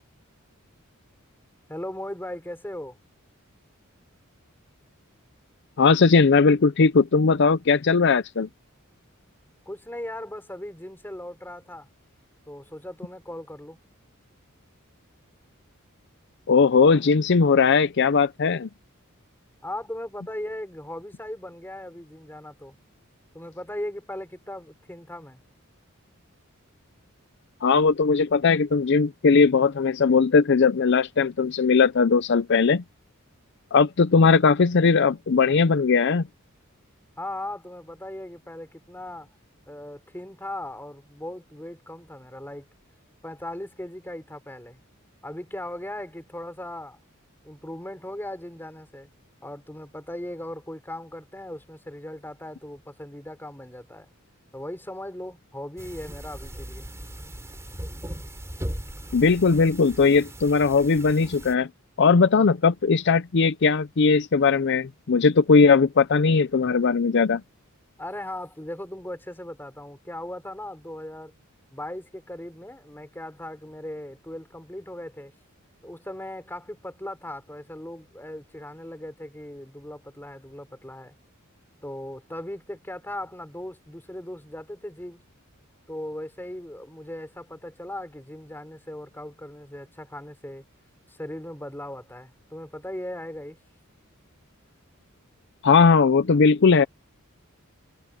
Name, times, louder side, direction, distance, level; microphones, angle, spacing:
voice 1, 1.7-3.0 9.7-11.9 12.5-13.8 19.6-22.8 23.3-25.4 37.2-39.3 39.7-42.7 43.2-44.8 45.2-47.0 47.4-49.1 49.4-54.1 54.5-56.9 68.0-71.3 71.7-75.3 75.8-81.2 81.8-85.2 85.9-90.6 91.1-93.6, left 1 dB, 10° left, 3.8 m, -38 dB
voice 2, 5.8-8.5 16.5-18.7 27.6-32.8 33.7-36.3 59.1-61.7 62.0-67.4 95.6-96.9, left 5 dB, 55° left, 0.5 m, -19 dB
sound 1, 55.8-61.5, equal, 15° right, 3.1 m, -38 dB
head